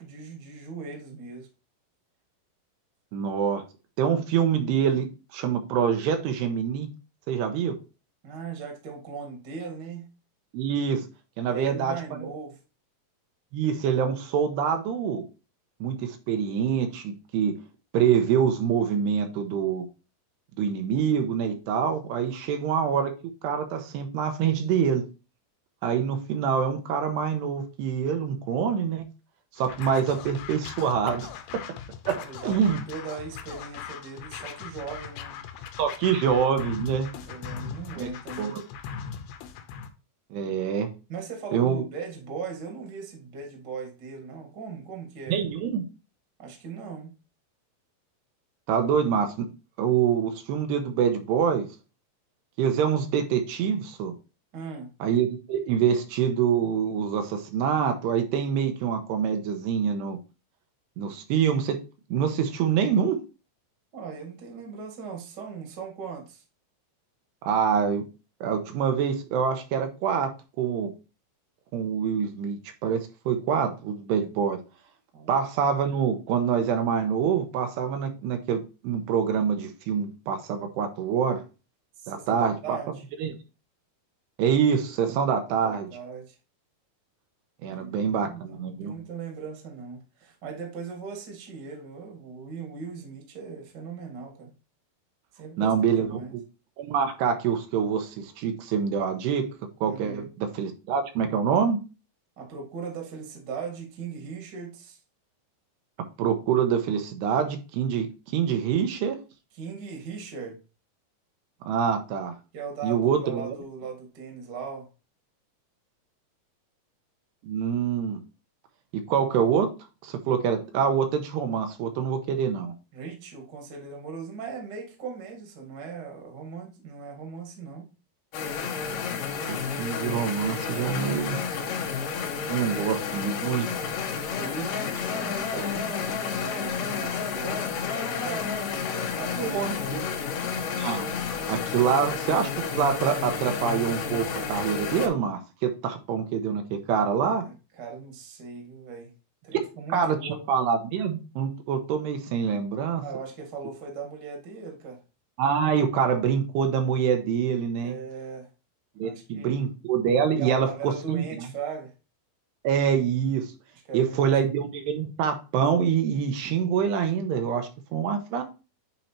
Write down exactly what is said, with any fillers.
de, de joelhos mesmo. Nossa. Tem um filme dele que chama Projeto Gemini. Você já viu? Ah, já que tem um clone dele, né? Isso. Que na é verdade... Mais novo. Isso, ele é um soldado muito experiente, que prevê os movimentos do, do inimigo, né, e tal. Aí chega uma hora que o cara tá sempre na frente dele. Aí no final é um cara mais novo que ele, um clone, né? Só que mais aperfeiçoado. Toda a experiência dele, só que jovem, né? Só que jovem, né? É. Mas você falou eu... do Bad Boys, eu não vi esse Bad Boys dele, não. Como, como que é? Nenhum? Acho que não. Tá doido, Márcio. O, os filmes dele do Bad Boys, que eles são uns detetives, só. Hum. Aí investido os assassinatos, aí tem meio que uma comédiazinha no, nos filmes. Você não assistiu nenhum? Ah, eu não tenho lembrança não. São, são quantos? Ah, a última vez eu acho que era quatro com, com o Will Smith. Parece que foi quatro, os Bad Boys. Passava no, quando nós éramos mais novos, passava na, naquele, no programa de filme, passava quatro horas da tarde. Passava direito. É isso, sessão da tarde. tarde. Era bem bacana, não, não viu? Muita lembrança não. Mas depois eu vou assistir ele. O Will Smith é fenomenal, cara. Sempre não, beleza. Vou marcar aqui os que eu vou assistir, que você me deu a dica. Qual que é da Felicidade? Como é que é o nome? A Procura da Felicidade, King Richards. A Procura da Felicidade, King, King Richard? King Richard. Ah, tá. Que é o da, e o outro lá do, lá do tênis lá, ó. Hum. E qual que é o outro? Você falou que era... Ah, o outro é de romance, o outro eu não vou querer, não. Rich, o Conselheiro Amoroso, mas é meio que comédia, só não é romance, não é romance, não. De romance, eu não gosto muito. Aquilo lá, você acha que aquilo lá atrapalhou um pouco a carreira dele, Márcio? Aquele tarpão que deu naquele cara lá? Cara, não sei, velho. O que o cara tinha falado mesmo? Eu tô meio sem lembrança. Ah, eu acho que ele falou foi da mulher dele, cara. Ah, e o cara brincou da mulher dele, né? É. Ele que brincou dela e ela ficou doente, fraga. É isso. Ele foi lá e deu um tapão e, e xingou ele ainda. Eu acho que foi uma frase.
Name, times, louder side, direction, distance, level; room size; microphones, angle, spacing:
voice 1, 0.0-1.5 8.2-10.0 11.5-12.6 22.5-22.7 32.1-35.5 37.2-38.6 40.4-40.5 41.1-45.4 46.4-47.1 54.5-54.9 63.9-66.4 75.1-75.3 82.0-82.9 85.6-86.3 87.7-94.5 95.3-96.3 99.9-100.3 102.4-105.0 109.6-110.6 112.5-114.9 122.9-127.8 131.5-131.8 134.3-140.2 141.7-141.9 147.1-149.1 149.4-150.4 153.0-155.0 157.8-158.5 159.0-159.5 160.3-161.9 163.9-164.3, right 5 dB, 40° right, 1.5 m, -39 dB
voice 2, 3.1-3.6 4.0-5.1 5.3-6.9 7.3-7.8 10.5-11.1 11.4-12.3 13.5-15.2 15.8-17.6 17.9-19.8 20.6-23.1 23.4-25.0 25.8-29.1 29.6-31.6 32.1-32.2 32.4-32.8 35.8-37.1 38.0-38.1 38.4-38.6 40.3-40.9 41.5-41.8 45.3-45.8 48.7-49.5 49.8-51.7 52.6-54.2 55.0-60.2 61.0-61.8 62.1-63.2 67.4-68.1 68.4-70.3 70.6-70.9 71.7-74.6 75.3-81.4 82.1-82.8 83.2-83.4 84.4-85.9 87.6-88.9 95.6-96.4 96.8-99.5 99.8-101.8 106.2-109.2 111.7-112.3 112.8-113.6 117.4-118.2 118.9-119.7 120.0-122.7 129.5-131.4 132.5-133.7 139.4-140.0 140.8-141.1 141.5-147.4 149.9-153.0 155.4-158.0 159.0-161.5 162.6-163.5 163.9-168.4, right 7 dB, 85° right, 3.0 m, -25 dB
Scratching (performance technique), 29.6-39.9, left 7 dB, 85° left, 2.8 m, -39 dB
sound 1, 128.3-145.1, left 6 dB, 70° left, 2.2 m, -31 dB
9.0 x 4.3 x 2.8 m
omnidirectional pair, 4.8 m